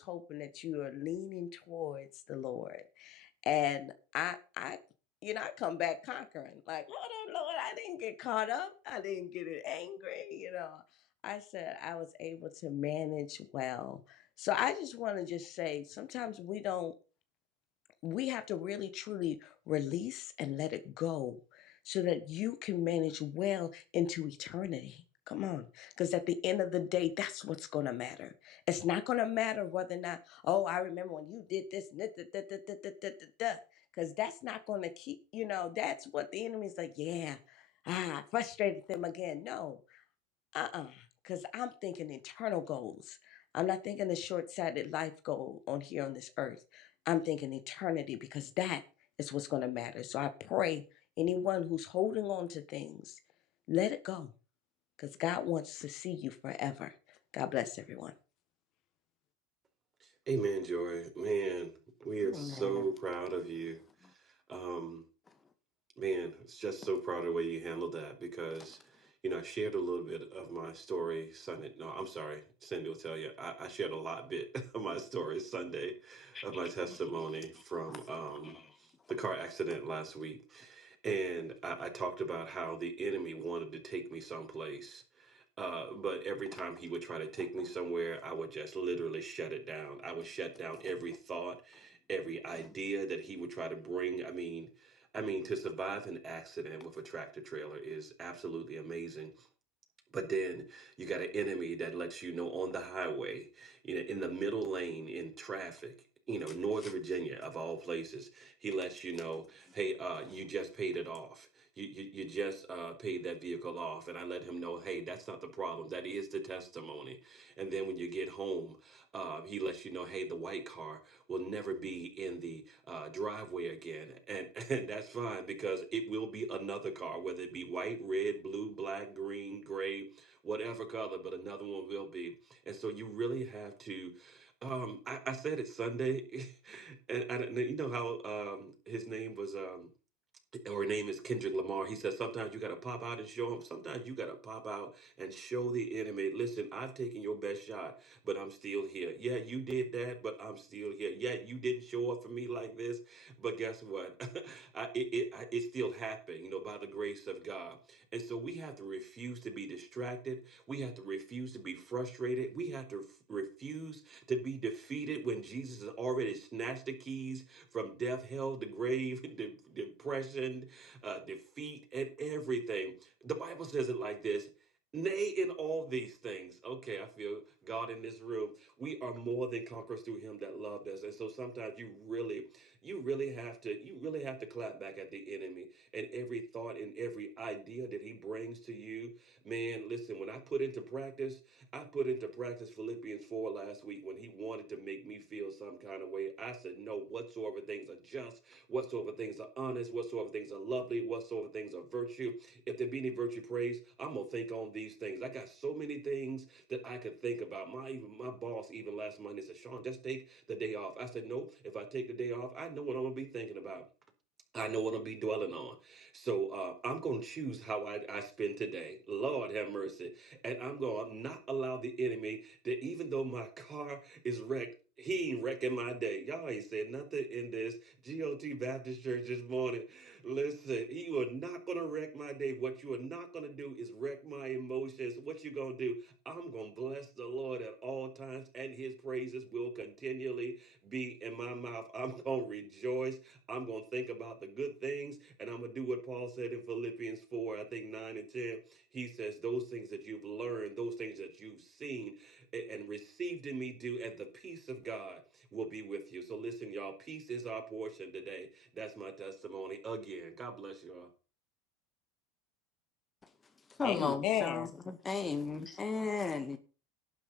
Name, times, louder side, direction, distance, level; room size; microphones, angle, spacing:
voice 1, 0.0-4.8 5.2-10.8 11.2-16.9 18.0-33.6 33.9-40.0 40.5-48.8 49.2-50.8 51.2-53.2 53.7-54.3 55.0-56.9 57.3-58.1 263.8-264.7, left 12 dB, 50° left, 1.4 m, -36 dB
voice 2, 60.0-61.7 62.0-63.8 64.2-65.0 66.0-99.5 100.1-105.9 106.3-139.9 140.5-174.5 174.9-213.8 214.5-255.2 255.5-261.1, right 4 dB, 30° right, 4.4 m, -39 dB
voice 3, 62.3-62.8 76.4-76.5 263.8-264.7 265.0-266.6, left 4 dB, 20° left, 1.9 m, -35 dB
12.0 x 8.3 x 5.5 m
hypercardioid pair, 85°, 0 cm